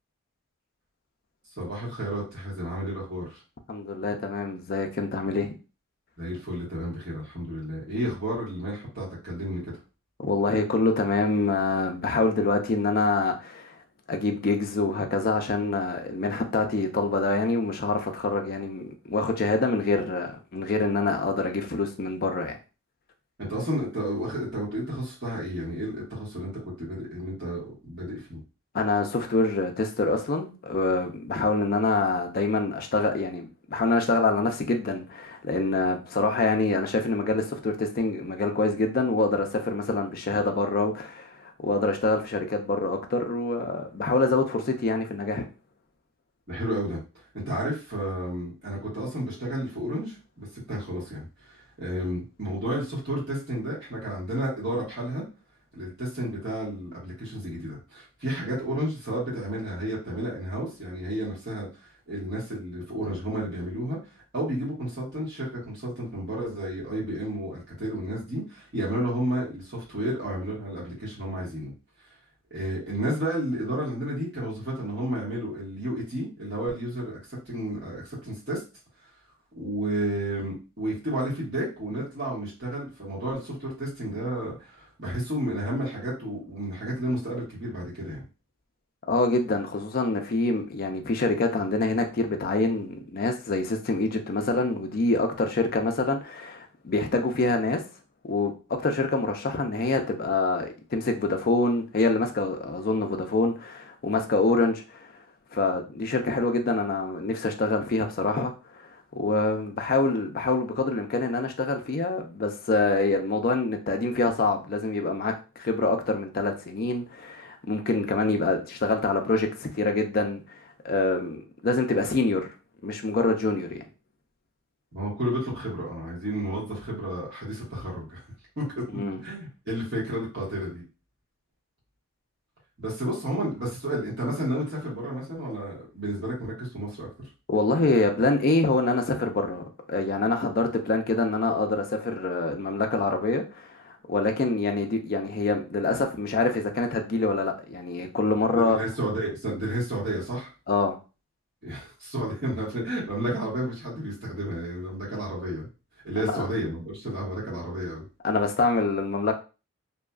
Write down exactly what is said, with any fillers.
صباح الخيرات يا حازم، عامل ايه الاخبار؟ الحمد لله تمام. ازيك انت عامل ايه؟ زي الفل، تمام بخير الحمد لله. ايه اخبار المنحه بتاعتك؟ كلمني كده. والله كله تمام. آه، بحاول دلوقتي ان انا اجيب جيجز وهكذا عشان آه، المنحة بتاعتي طالبة ده يعني، ومش هعرف اتخرج يعني واخد شهادة من غير آه، من غير ان انا اقدر اجيب فلوس من بره يعني. انت اصلا انت واخد انت قلت ايه التخصص بتاعها ايه؟ يعني ايه التخصص اللي انت كنت بادئ ان انت بادئ فيه؟ انا سوفت وير تيستر اصلا. آه، بحاول ان انا دايما اشتغل يعني بحاول ان انا اشتغل على نفسي جدا، لان آه، بصراحة يعني انا شايف ان مجال السوفت وير تيستنج مجال كويس جدا، واقدر اسافر مثلا بالشهادة بره، واقدر اشتغل في شركات بره اكتر، وبحاول ازود فرصتي يعني في النجاح. ده حلو قوي ده. انت عارف، آم، انا كنت اصلا بشتغل في اورنج بس سبتها خلاص يعني. آم، موضوع السوفت وير تيستنج ده احنا كان عندنا اداره بحالها للتستنج بتاع الابلكيشنز الجديده. في حاجات اورنج سواء بتعملها هي بتعملها ان هاوس، يعني هي نفسها الناس اللي في اورنج هم اللي بيعملوها، او بيجيبوا كونسلتنت، شركه كونسلتنت من بره زي اي بي ام والكاتيل والناس دي، يعملوا لهم هم السوفت وير او يعملوا لهم الابلكيشن هم عايزينه. آه، الناس بقى الاداره اللي عندنا دي كان وظيفتها ان هم يعملوا اليو اي تي اللي هو اليوزر اكسبتنج اكسبتنس تيست، ويكتبوا عليه فيدباك ونطلع ونشتغل في موضوع السوفت وير تيستنج ده. بحسه من اهم الحاجات و- ومن الحاجات اللي لها مستقبل كبير بعد كده يعني. اه جدا، خصوصا ان في يعني في شركات عندنا هنا كتير بتعين ناس زي سيستم ايجيبت مثلا، ودي اكتر شركة مثلا بيحتاجوا فيها ناس، واكتر شركة مرشحة ان هي تبقى تمسك فودافون، هي اللي ماسكة اظن فودافون وماسكة اورنج. فدي شركة حلوة جدا، انا نفسي اشتغل فيها بصراحة، وبحاول بحاول بقدر الامكان ان انا اشتغل فيها. بس آه، هي الموضوع ان التقديم فيها صعب، لازم يبقى معاك خبرة اكتر من ثلاث سنين، ممكن كمان يبقى اشتغلت على بروجيكتس كتيرة جدا. آم، لازم تبقى سينيور مش مجرد جونيور يعني. ما هو كله بيطلب خبره، اه عايزين موظف خبره حديث التخرج. مم. ايه الفكره القاتله دي؟ بس بص عموما، بس سؤال، انت مثلا ناوي تسافر بره مثلا ولا بالنسبه لك مركز في مصر اكتر؟ والله بلان ايه هو ان انا اسافر بره يعني. انا حضرت بلان كده ان انا اقدر اسافر آه، المملكة العربية، ولكن يعني دي يعني هي للاسف مش عارف اذا كانت هتجيلي ولا لا يعني كل دي اللي هي مرة. السعوديه، دي اللي هي السعوديه صح؟ اه. السعودية المملكة العربية مفيش حد بيستخدمها، يعني المملكة العربية اللي هي انا السعودية، ما بقولش المملكة العربية أوي. انا بستعمل المملكة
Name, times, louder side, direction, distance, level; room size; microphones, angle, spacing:
voice 1, 1.6-3.4 6.2-9.6 23.4-26.5 26.8-28.4 46.5-47.0 47.3-51.2 51.8-55.2 55.7-61.7 62.1-64.0 64.3-71.7 72.5-77.2 77.5-78.6 79.6-88.2 124.9-128.2 128.6-130.8 132.8-137.1 148.5-150.5 151.6-155.7 156.0-158.0, right 1 dB, 50° right, 1.2 m, -31 dB
voice 2, 3.7-5.5 10.2-13.7 14.1-22.6 28.7-45.4 89.1-97.8 98.2-98.5 98.8-105.0 105.5-108.5 109.2-120.4 120.8-122.5 122.8-123.8 128.9-129.2 137.5-148.8 150.7-151.0 156.2-156.5 158.2-159.3, left 3 dB, 40° left, 0.4 m, -25 dB
2.7 x 2.4 x 2.3 m
head